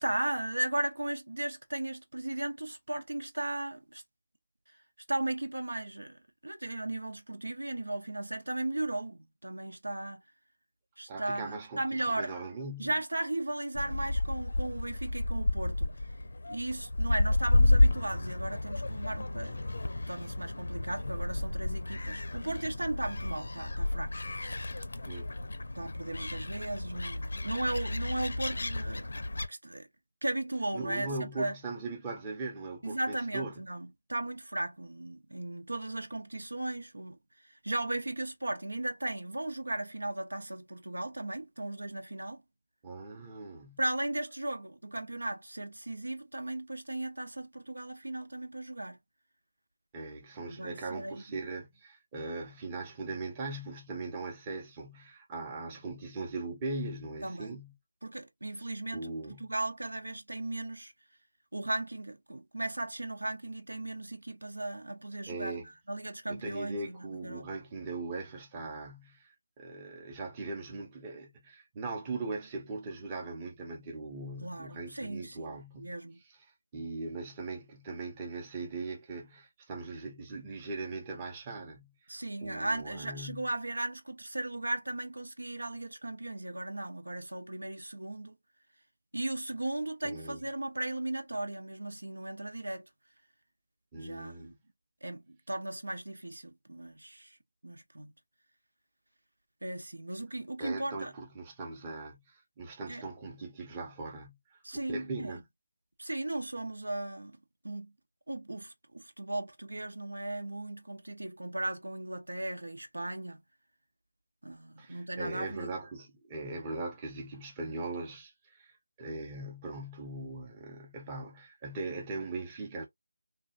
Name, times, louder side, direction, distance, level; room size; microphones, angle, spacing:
voice 1, 0.0-4.0 5.1-10.2 11.0-12.3 12.8-15.9 16.5-19.7 20.1-24.1 25.7-29.1 29.5-29.9 30.2-31.5 32.8-37.2 37.6-42.4 43.8-49.0 50.5-51.2 57.2-57.6 58.0-60.9 61.5-65.6 65.9-67.4 74.4-76.2 82.1-88.3 89.1-92.9 93.9-94.5 95.0-97.4 97.6-98.1 99.6-101.1 102.9-103.0 104.6-105.4 106.0-107.4 107.6-107.9 108.3-113.4 114.4-115.7, right 1 dB, 90° right, 0.8 m, -36 dB
voice 2, 11.1-12.9 25.1-25.3 30.7-33.5 42.8-43.8 49.9-57.7 58.9-59.5 65.3-65.7 66.3-75.9 76.7-83.5 90.0-90.4 93.9-94.5 100.6-104.4 104.7-105.4 114.8-122.8, right 3 dB, 15° right, 0.7 m, -40 dB
Gull seagull, 13.7-29.5, left 2 dB, 65° left, 0.6 m, -31 dB
3.3 x 2.3 x 2.5 m
figure-of-eight pair, 165°, 0 cm